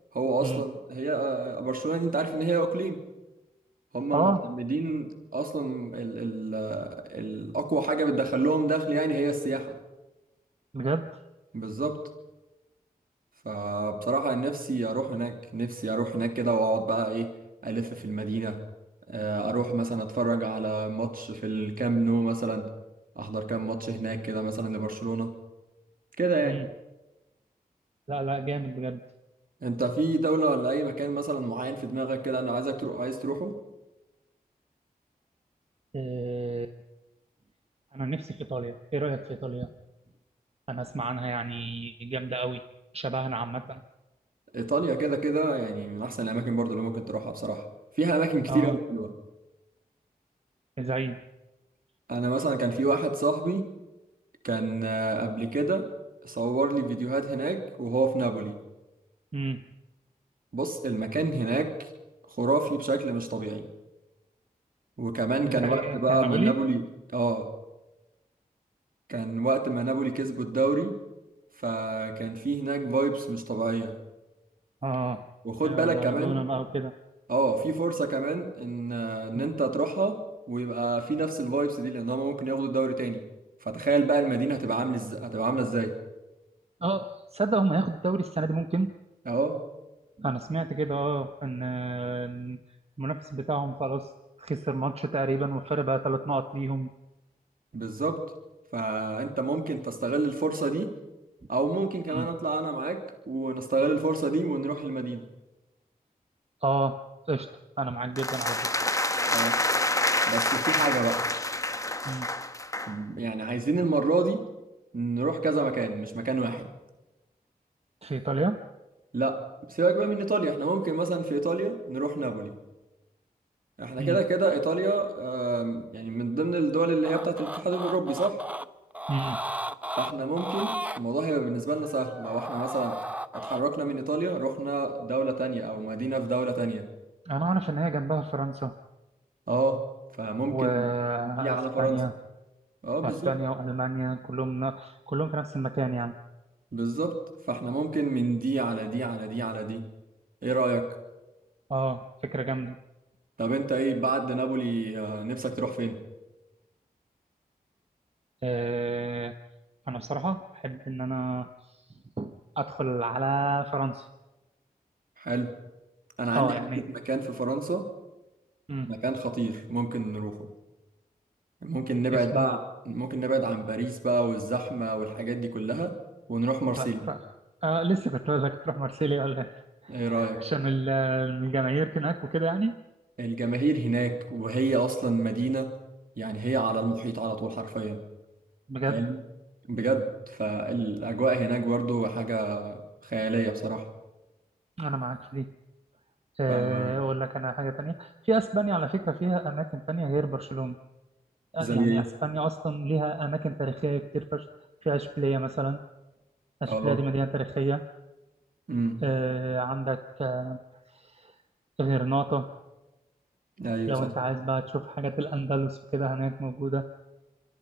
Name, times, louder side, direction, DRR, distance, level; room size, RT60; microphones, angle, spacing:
voice 1, 0.1-3.0 3.9-9.7 11.5-12.0 13.4-17.3 17.6-18.6 19.1-22.7 23.1-25.3 26.2-26.6 29.6-33.6 44.5-47.7 48.0-49.1 52.1-53.7 54.4-55.9 56.2-58.6 60.5-61.9 62.4-63.7 65.0-66.8 67.1-67.5 69.1-71.0 71.6-74.0 75.4-76.4 77.3-80.2 80.5-83.2 83.6-86.0 89.2-89.6 97.7-98.2 98.7-100.9 101.5-105.3 109.3-109.6 110.3-111.2 112.9-114.5 114.9-116.7 119.1-119.4 119.7-122.5 123.8-128.4 130.0-132.9 133.3-136.9 139.5-139.8 140.2-140.9 141.4-142.0 142.8-143.3 146.7-147.2 147.5-149.9 150.4-150.9 153.4-156.0 165.2-165.5 166.2-166.5 167.0-167.9 168.8-170.5 171.6-172.6 172.8-176.0 176.3-177.0 179.9-180.4 183.2-185.7 186.2-188.0 188.9-189.2 189.7-193.8 196.5-196.9 201.6-202.1 206.7-207.0 208.7-209.0 213.6-214.1, right 3 dB, 65° right, 5 dB, 3.2 m, -28 dB
voice 2, 4.1-4.4 10.7-11.1 26.4-26.7 28.1-29.0 35.9-36.7 37.9-39.7 40.7-42.6 42.9-43.8 48.5-48.8 50.8-51.2 59.3-59.6 65.5-66.5 74.8-75.2 75.6-76.9 79.3-79.5 86.8-88.9 90.2-92.6 93.0-94.1 94.4-96.9 102.1-102.3 106.6-107.0 107.3-107.5 107.8-108.6 112.0-112.3 118.0-118.6 124.0-124.2 129.1-129.4 137.2-138.7 140.5-142.1 143.0-146.1 151.7-152.7 158.4-159.3 159.9-161.5 162.2-164.1 166.3-166.8 168.7-168.9 172.1-172.4 176.8-177.2 177.6-182.7 188.7-189.0 194.8-195.5 196.3-200.8 201.5-204.5 204.8-205.8 206.6-207.8 209.0-210.6 210.9-211.3 211.8-212.5 213.9-216.8, right 3 dB, 40° right, 8 dB, 1.3 m, -29 dB
sound 1, 108.2-113.0, left 1 dB, 20° left, 1.5 m, -27 dB
sound 2, 127.0-128.7 128.9-131.0 131.8-133.6, right 1 dB, 10° right, 1.1 m, -35 dB
27.0 x 23.0 x 5.7 m, 1.0 s
cardioid pair, 40°, 16 cm